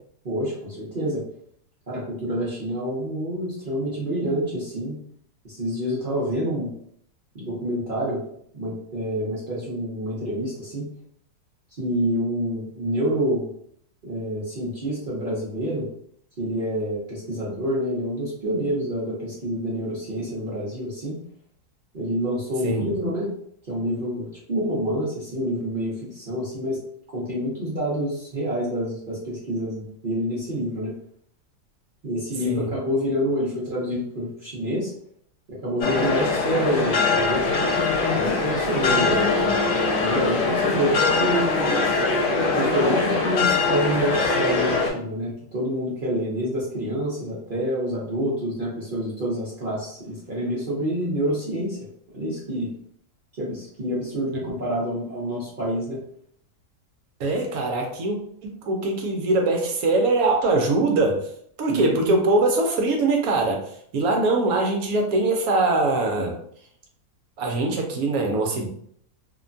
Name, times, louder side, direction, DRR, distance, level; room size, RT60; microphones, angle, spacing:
voice 1, 0.2-1.2 1.9-5.0 5.4-6.7 7.3-8.2 8.5-10.9 11.7-13.5 14.0-15.9 16.4-21.2 21.9-23.3 23.7-26.8 27.1-30.9 32.0-34.9 35.5-37.4 38.1-39.2 40.0-41.9 42.5-51.8 52.1-52.7 53.4-56.0 61.7-62.2, equal, 45° right, -7 dB, 0.7 m, -27 dB
sound 1, 35.8-44.9, left 3 dB, 80° left, 1.2 m, -22 dB
voice 2, 38.9-39.6 57.2-61.3 61.6-63.6 63.9-66.4 67.4-68.7, right 2 dB, 70° right, 2 dB, 1.0 m, -22 dB
2.9 x 2.1 x 2.5 m, 0.66 s
omnidirectional pair, 1.7 m